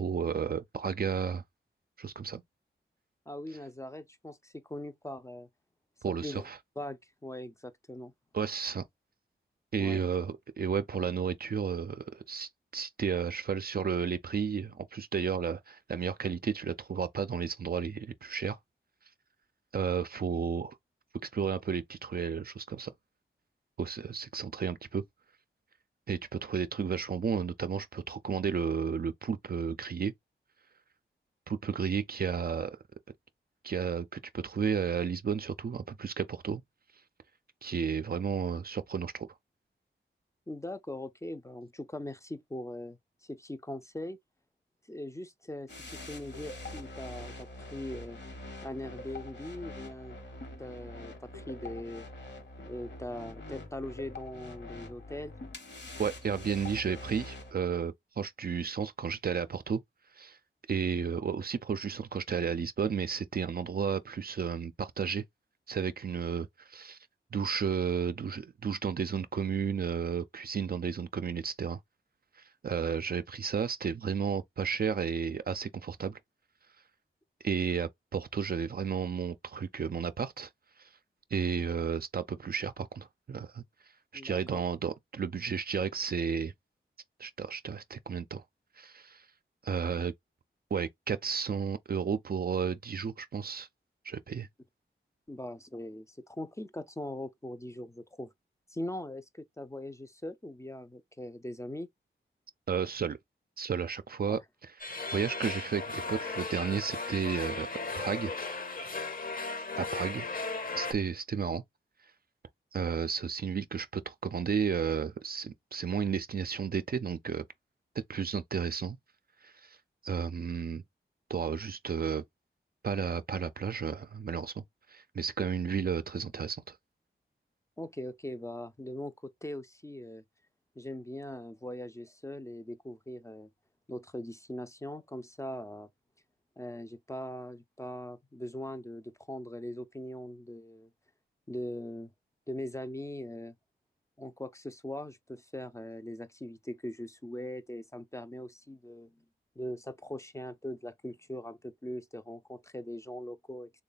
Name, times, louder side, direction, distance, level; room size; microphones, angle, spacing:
voice 1, 0.0-1.4 2.0-2.4 6.0-6.6 8.3-8.8 9.7-18.6 19.7-20.8 21.2-22.9 23.8-25.0 26.1-30.1 31.5-32.8 33.6-36.6 37.6-39.3 56.0-59.8 60.2-60.4 60.7-65.2 65.7-67.0 67.3-71.8 72.6-76.2 77.4-80.5 80.8-80.9 81.3-83.6 84.1-86.5 87.2-88.4 88.8-89.2 89.6-90.1 90.7-93.7 94.0-94.5 102.7-103.2 103.6-104.4 104.8-108.3 109.8-110.2 110.7-111.6 112.7-117.4 118.1-119.0 119.4-119.8 120.0-120.8 121.3-122.2 122.8-124.6 124.9-126.8, right 6 dB, 50° right, 0.4 m, -33 dB
voice 2, 3.3-5.5 6.2-6.4 6.8-8.1 9.8-10.0 40.5-44.2 44.9-48.2 48.6-50.2 50.6-52.1 52.6-55.3 84.1-84.6 95.3-98.3 98.7-101.9 104.3-104.4 127.8-130.2 130.8-133.5 133.9-135.9 136.6-140.9 141.5-142.1 142.5-143.6 144.2-149.2 149.6-153.7, left 1 dB, 15° left, 0.5 m, -41 dB
sound 1, 45.7-57.5, left 2 dB, 60° left, 1.1 m, -44 dB
sound 2, 104.8-110.9, left 3 dB, 45° left, 0.7 m, -36 dB
3.2 x 2.2 x 3.9 m
cardioid pair, 50°, 20 cm